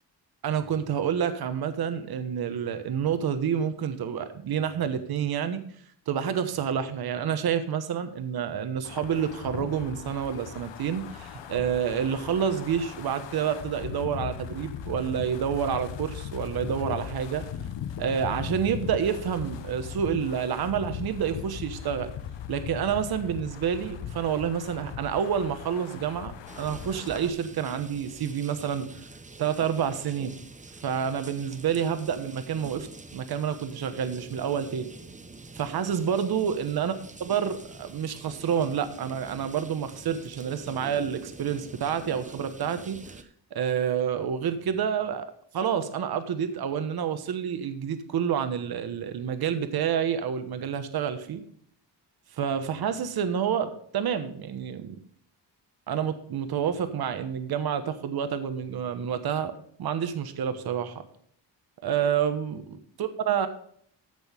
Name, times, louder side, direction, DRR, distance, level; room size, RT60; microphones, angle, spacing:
voice 1, 0.4-5.6 6.1-17.4 18.0-22.1 22.5-29.0 29.4-30.3 30.8-32.9 33.1-34.9 35.5-36.9 37.2-43.0 43.5-45.3 45.5-51.4 52.4-55.0 55.9-59.5 59.8-61.0 61.8-63.5, right 8 dB, 60° right, 9 dB, 1.2 m, -28 dB
Wind, 8.8-27.3, left 9 dB, 85° left, 1.2 m, -39 dB
sound 1, 26.5-43.2, right 3 dB, 15° right, 0.9 m, -46 dB
14.5 x 6.3 x 3.6 m, 0.63 s
wide cardioid pair, 150°, 42 cm